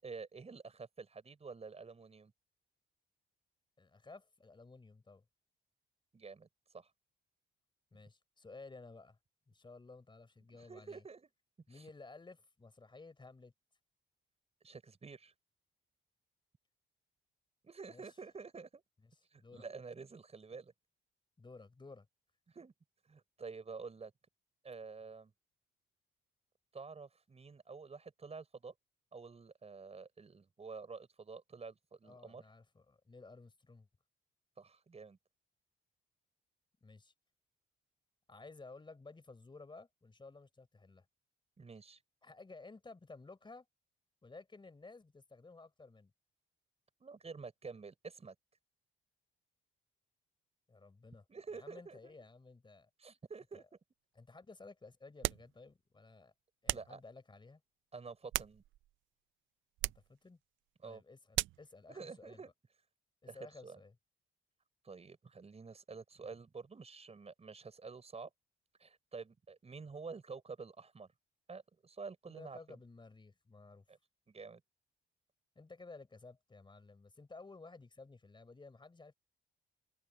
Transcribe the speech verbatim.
آآ إيه الأخف الحديد والّا الألومنيوم؟ الأخف الألمونيوم طبعًا. جامد، صح. ماشي، سؤالي أنا بقى، إن شاء الله ما تعرفش تجاوب عليه. مين اللي ألِّف مسرحية هاملت؟ شكسبير. ماشي، ماشي، دورك. لأ أنا رزل خلّي بالك. دورك، دورك. طيب هاقول لك، آآ تعرف مين أول واحد طلع الفضاء؟ أول آآ اللي هو رائد فضاء طلع الف آه، أنا القمر؟ عارفه، نيل أرمسترونج. صح، جامد. ماشي. عايز أقول لك بقى دي فزورة بقى وإن شاء الله مش هتعرف تحلها. ماشي. حاجة أنت بتملكها ولكن الناس بتستخدمها أكتر منك. من غير ما تكمّل، اسمك. يا ربنا! يا عم أنت إيه يا عم أنت أنت أنت حد سألك الأسئلة دي قبل كده طيب؟ ولا يعني لأ، حد قال لك عليها؟ أنا فطن. أنت فطن؟ آه. طيب اسأل، اسأل آخر سؤال بقى، اسأل آخر آخر سؤال. سؤال. طيب خلّيني أسألك سؤال برضه مش م مش هاسأله صعب. طيب أ مين هو الكوكب الأحمر؟ أ سؤال ده كُلّنا عارفينه. كوكب المريخ معروف. ماشي، جامد. أنت كده اللي كسبت يا معلم، بس أنت أول واحد يكسبني في اللعبة دي، ما حدش عارف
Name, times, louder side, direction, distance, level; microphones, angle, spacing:
voice 1, 0.0-2.3 6.1-6.5 6.7-6.9 10.5-11.3 11.7-11.9 14.6-15.3 17.6-18.8 19.3-20.7 22.5-22.7 23.1-24.1 24.6-25.3 26.7-28.7 29.1-32.4 34.6-35.2 41.6-42.0 47.0-48.3 51.3-52.1 53.0-53.6 56.7-57.0 57.9-58.6 60.8-61.0 61.9-62.5 63.3-63.8 64.8-68.3 68.8-71.1 71.5-72.8 73.9-74.0 74.3-74.6, right 4 dB, 30° right, 6.0 m, -49 dB
voice 2, 3.8-5.2 7.9-9.2 9.5-11.0 11.7-13.5 17.9-18.0 19.4-19.6 21.4-22.1 32.0-33.9 36.8-37.1 38.3-41.1 42.2-43.7 44.2-46.1 50.7-51.2 51.5-52.9 53.5-53.6 54.2-56.3 56.6-57.6 59.8-60.4 60.8-62.4 63.2-63.9 72.3-73.8 75.6-79.1, left 3 dB, 25° left, 3.9 m, -55 dB
sound 1, 55.2-55.5 56.7-57.0 58.0-58.9 59.8-60.1 61.3-61.7, right 16 dB, 75° right, 0.4 m, -37 dB
cardioid pair, 90°, 20 cm